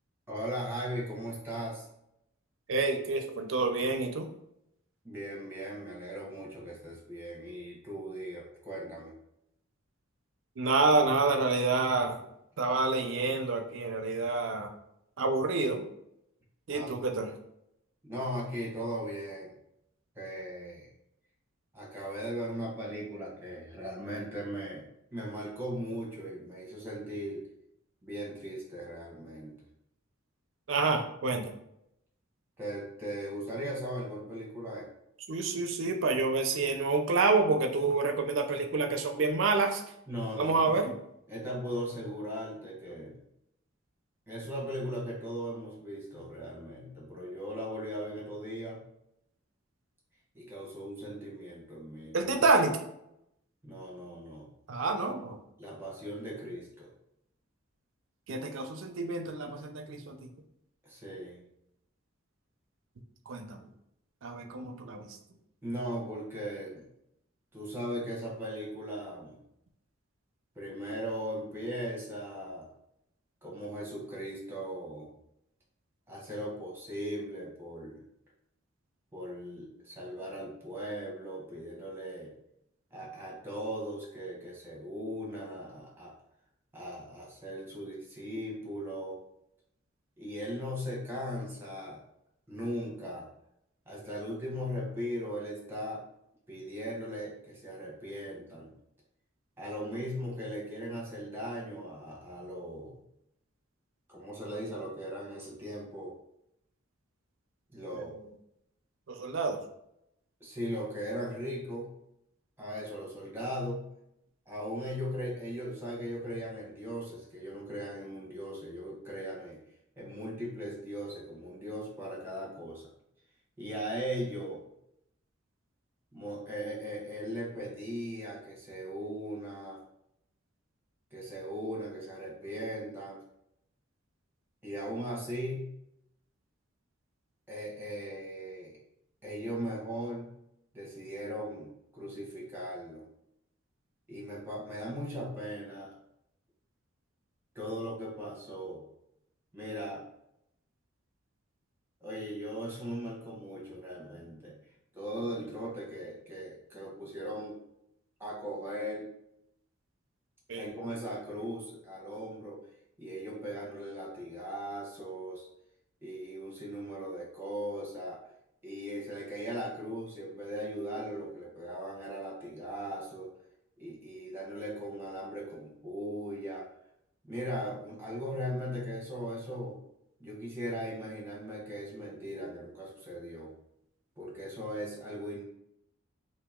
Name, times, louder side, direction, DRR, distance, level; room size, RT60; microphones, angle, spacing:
voice 1, 0.3-1.8 5.0-9.1 16.7-16.9 18.0-19.6 20.1-20.9 21.7-27.5 28.0-29.6 32.6-34.9 40.1-40.6 41.3-43.2 44.3-48.8 50.3-52.3 53.6-54.5 55.6-56.9 60.8-61.5 65.6-66.8 67.5-69.4 70.5-72.7 73.4-75.1 76.1-78.0 79.1-82.3 82.9-86.1 86.7-89.2 90.2-92.0 92.5-93.3 93.9-96.0 96.5-98.7 99.6-103.0 104.1-106.2 107.7-108.1 110.4-111.9 112.6-113.9 114.5-119.6 120.0-122.8 123.6-124.6 126.1-129.8 131.1-133.2 134.6-135.7 137.5-138.8 139.2-140.4 140.7-143.0 144.1-145.9 147.5-148.8 149.5-150.0 152.0-154.6 154.9-157.6 158.2-159.1 160.5-162.6 163.0-165.5 166.0-168.2 168.6-173.3 173.8-176.6 177.2-179.8 180.2-183.5 184.2-185.4, equal, 10° right, -4 dB, 1.0 m, -38 dB
voice 2, 2.7-4.3 10.6-12.2 12.6-14.7 15.2-15.8 16.7-17.3 30.7-31.5 35.3-39.8 40.4-40.9 52.1-52.8 54.7-55.4 58.3-60.2 63.3-63.6 64.2-65.1 108.0-108.2 109.1-109.6 160.5-160.7, right 3 dB, 70° right, 6 dB, 0.5 m, -28 dB
2.9 x 2.7 x 3.5 m, 0.78 s
head